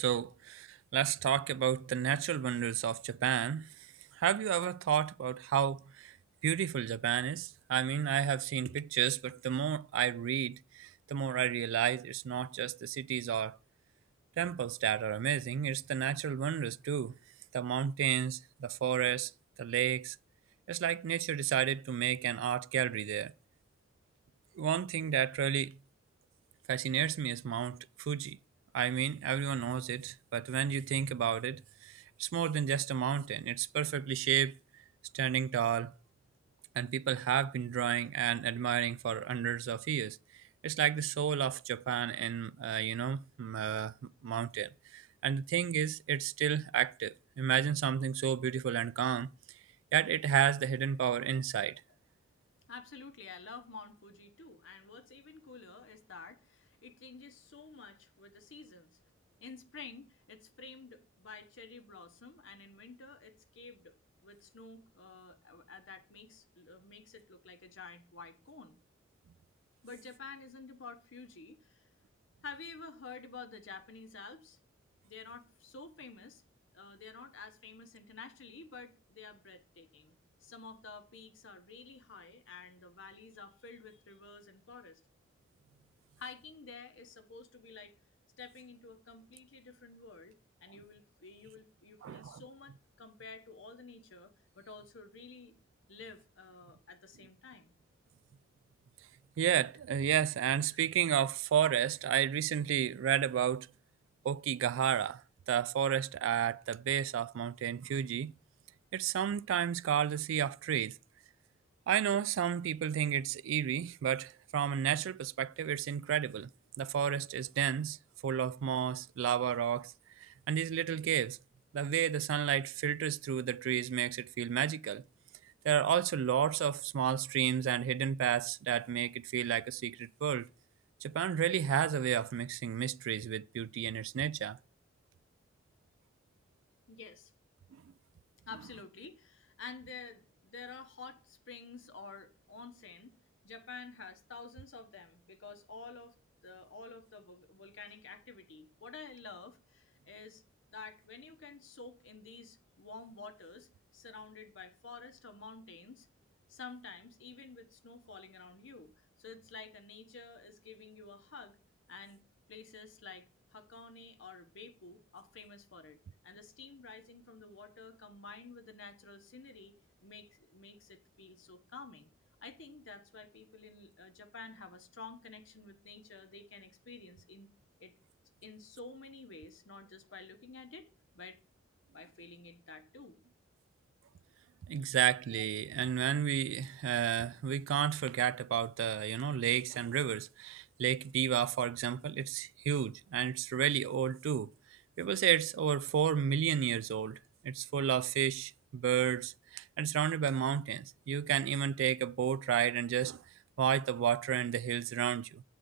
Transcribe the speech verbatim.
So, let's talk about the natural wonders of Japan. Have you ever thought about how beautiful Japan is? I mean, I have seen pictures, but the more I read, the more I realize it's not just the cities or temples that are amazing, it's the natural wonders too. The mountains, the forests, the lakes. It's like nature decided to make an art gallery there. One thing that really fascinates me is Mount Fuji. I mean, everyone knows it, but when you think about it, it's more than just a mountain. It's perfectly shaped, standing tall, and people have been drawing and admiring for hundreds of years. It's like the soul of Japan in, uh, you know, m- uh, mountain. And the thing is, it's still active. Imagine something so beautiful and calm, yet it has the hidden power inside. Absolutely, I love Mount Fuji too. And what's even cooler is that it changes so much with the seasons. In spring, it's framed by cherry blossom, and in winter, it's caved with snow uh, uh, that makes uh, makes it look like a giant white cone. But Japan isn't about Fuji. Have you ever heard about the Japanese Alps? They are not so famous. Uh, they are not as famous internationally, but they are breathtaking. Some of the peaks are really high, and the valleys are filled with rivers and forest. Hiking there is supposed to be like stepping into a completely different world, and you will you will you feel so much compared to all the nature, but also really live uh, at the same time. Yeah, uh, yes, and speaking of forest, I recently read about Okigahara, the forest at the base of Mountain Fuji. It's sometimes called the Sea of Trees. I know some people think it's eerie, but from a natural perspective, it's incredible. The forest is dense, full of moss, lava rocks, and these little caves. The way the sunlight filters through the trees makes it feel magical. There are also lots of small streams and hidden paths that make it feel like a secret world. Japan really has a way of mixing mysteries with beauty in its nature. Yes. Absolutely. And there, there are hot springs or onsen. Japan has thousands of them because all of the all of the vol- volcanic activity. What I love is that when you can soak in these warm waters surrounded by forest or mountains, sometimes even with snow falling around you. So it's like a nature is giving you a hug, and places like Hakone or Beppu are famous for it. And the steam rising from the water combined with the natural scenery makes makes it feel so calming. I think that's why people in uh, Japan have a strong connection with nature. They can experience in it in so many ways, not just by looking at it, but by feeling it that too. Exactly, and when we uh, we can't forget about the you know lakes and rivers. Lake Diva, for example, it's huge and it's really old too. People say it's over four million years old. It's full of fish, birds, and surrounded by mountains. You can even take a boat ride and just watch the water and the hills around you.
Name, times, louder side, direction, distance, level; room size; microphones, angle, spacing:
voice 1, 0.0-3.7 4.2-6.2 6.4-13.6 14.4-17.1 17.5-19.3 19.6-20.2 20.7-23.3 24.6-25.7 26.7-28.4 28.7-34.5 35.1-35.9 36.8-40.2 40.6-43.9 44.2-49.3 49.9-51.8 92.0-92.4 99.4-103.7 104.2-105.2 105.5-108.3 108.9-111.0 111.9-116.5 116.8-118.0 118.2-119.9 120.2-121.4 121.7-125.0 125.6-130.5 131.0-134.6 184.7-194.5 195.0-197.2 197.4-203.2 203.6-205.4, right 9 dB, 85° right, 0.3 m, -31 dB
voice 2, 52.7-59.0 59.4-63.9 64.2-68.8 69.8-71.8 72.4-74.6 75.0-76.4 76.7-85.0 86.2-87.9 88.4-90.3 90.6-95.5 95.9-97.7 136.9-137.3 138.5-143.1 143.4-146.2 146.4-150.4 150.7-153.7 153.9-156.1 156.5-161.6 161.9-162.2 162.5-163.3 163.5-172.1 172.4-177.5 177.8-177.9 178.4-180.9 181.1-181.4 181.9-183.2 184.8-185.0, left 4 dB, 80° left, 1.0 m, -50 dB
7.9 x 3.8 x 6.6 m
head